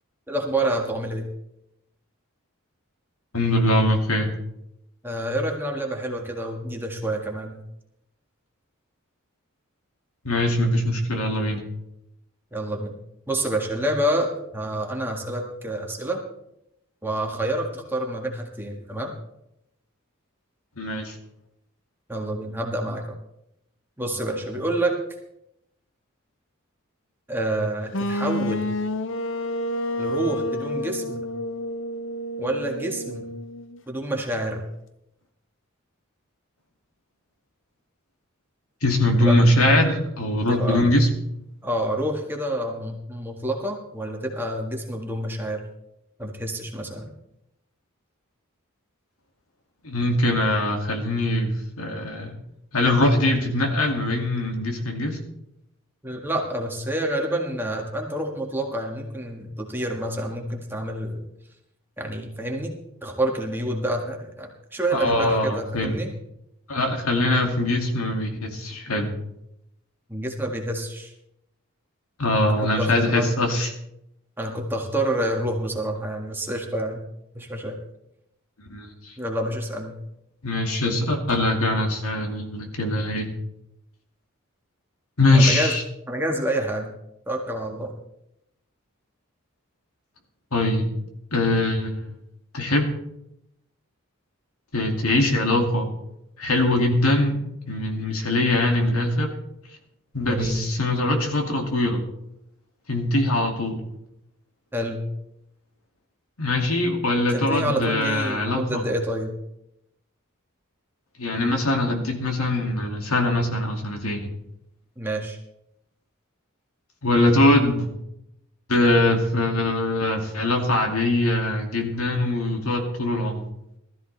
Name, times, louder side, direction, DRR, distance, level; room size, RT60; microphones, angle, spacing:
voice 1, 0.3-1.3 5.0-7.6 12.5-12.9 13.3-16.2 17.0-19.1 22.1-23.2 24.0-24.9 27.3-28.7 30.0-31.3 32.4-33.3 33.9-34.6 39.2-39.4 40.5-40.8 41.6-45.6 46.2-47.1 56.0-61.2 62.0-62.7 63.0-66.1 70.1-71.1 72.5-73.3 74.4-77.0 77.3-77.8 79.2-79.9 85.3-85.7 86.1-86.9 87.3-88.0 100.2-100.6 104.7-105.0 107.3-109.3 115.0-115.4, right 1 dB, 10° right, 0 dB, 1.8 m, -28 dB
voice 2, 3.3-4.3 10.2-11.6 20.8-21.2 38.8-41.1 49.8-52.4 52.7-55.2 64.9-66.0 66.7-69.1 72.2-73.7 78.6-79.1 80.4-83.3 85.2-85.8 90.5-90.9 91.3-92.1 92.5-92.9 94.7-95.9 96.4-97.4 97.7-99.3 100.1-102.0 102.9-103.8 106.4-108.8 111.2-114.3 117.0-117.9 118.7-123.4, left 1 dB, 85° left, 2 dB, 2.5 m, -22 dB
sound 1, 27.9-33.8, left 1 dB, 60° left, 0.7 m, -29 dB
18.5 x 13.5 x 3.4 m, 0.82 s
head